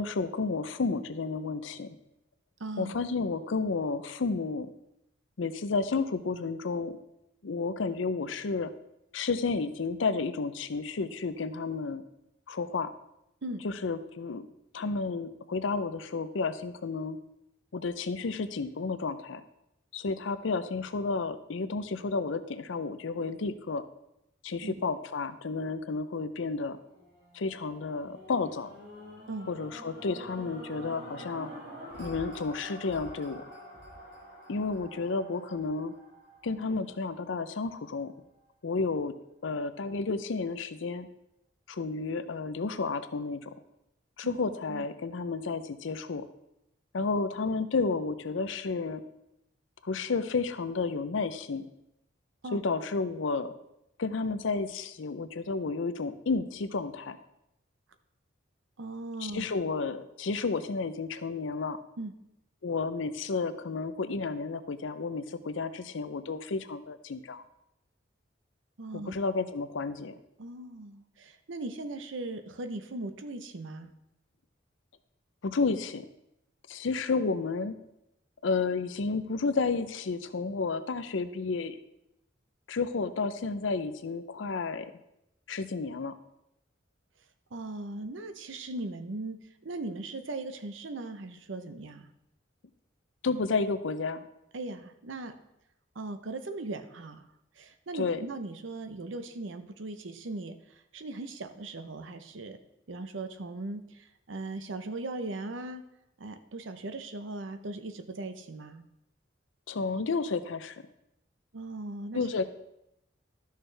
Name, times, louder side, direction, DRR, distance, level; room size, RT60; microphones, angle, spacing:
voice 1, 0.0-1.9 2.8-4.7 5.4-7.0 7.4-8.7 9.1-12.0 12.5-12.9 13.6-14.4 14.7-17.2 17.7-19.4 19.9-23.8 24.4-26.8 27.3-28.7 29.5-31.5 32.0-33.4 34.5-35.9 36.4-38.1 38.6-39.1 39.4-41.1 41.7-43.5 44.2-46.2 46.9-49.0 49.8-51.6 52.5-53.5 54.0-57.2 59.2-61.8 62.6-67.4 68.9-70.2 75.4-76.1 76.7-77.8 78.4-81.8 82.7-84.9 85.5-86.1 93.2-94.2 97.9-98.2 109.7-110.8 112.1-112.4, left 4 dB, 80° left, 12 dB, 0.6 m, -31 dB
voice 2, 2.6-3.0 13.4-13.7 24.6-24.8 29.3-29.5 44.2-44.4 44.7-44.9 52.4-52.6 58.8-59.5 62.0-62.1 68.8-69.1 70.4-73.9 87.5-92.1 94.5-95.4 96.0-97.3 97.6-100.6 100.9-102.6 102.9-105.8 106.2-108.8 111.5-112.2, right 2 dB, 80° right, 9 dB, 0.7 m, -39 dB
sound 1, 26.9-37.1 37.7-37.8, equal, 55° right, 2.9 m, -47 dB
12.0 x 6.5 x 3.3 m, 0.84 s
head